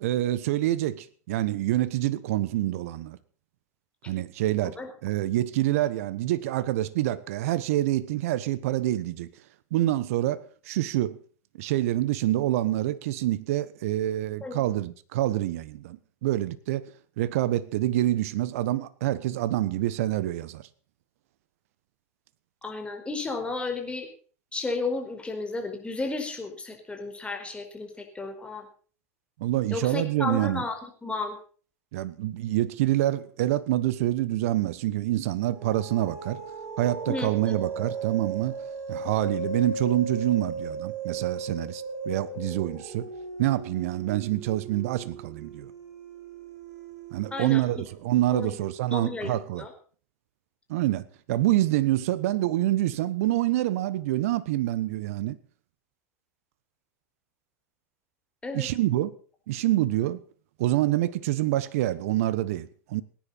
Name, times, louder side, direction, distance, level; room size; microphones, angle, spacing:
voice 1, 0.0-3.2 4.1-4.8 5.0-9.3 9.7-11.2 11.6-16.9 17.2-20.6 29.4-30.6 31.9-36.4 36.8-38.5 38.9-43.1 43.4-45.7 47.1-49.6 50.7-55.4 58.5-59.1 59.5-60.2 60.6-63.0, right 14 dB, 65° right, 1.2 m, -26 dB
voice 2, 22.6-24.1 24.5-28.7 29.7-31.4 37.1-37.6 47.3-47.8 48.3-48.5 48.9-49.7 58.4-58.7, left 3 dB, 15° left, 4.8 m, -33 dB
sound 1, 35.4-48.2, right 3 dB, 50° right, 5.4 m, -37 dB
18.0 x 10.5 x 5.7 m
hypercardioid pair, 90°, 8 cm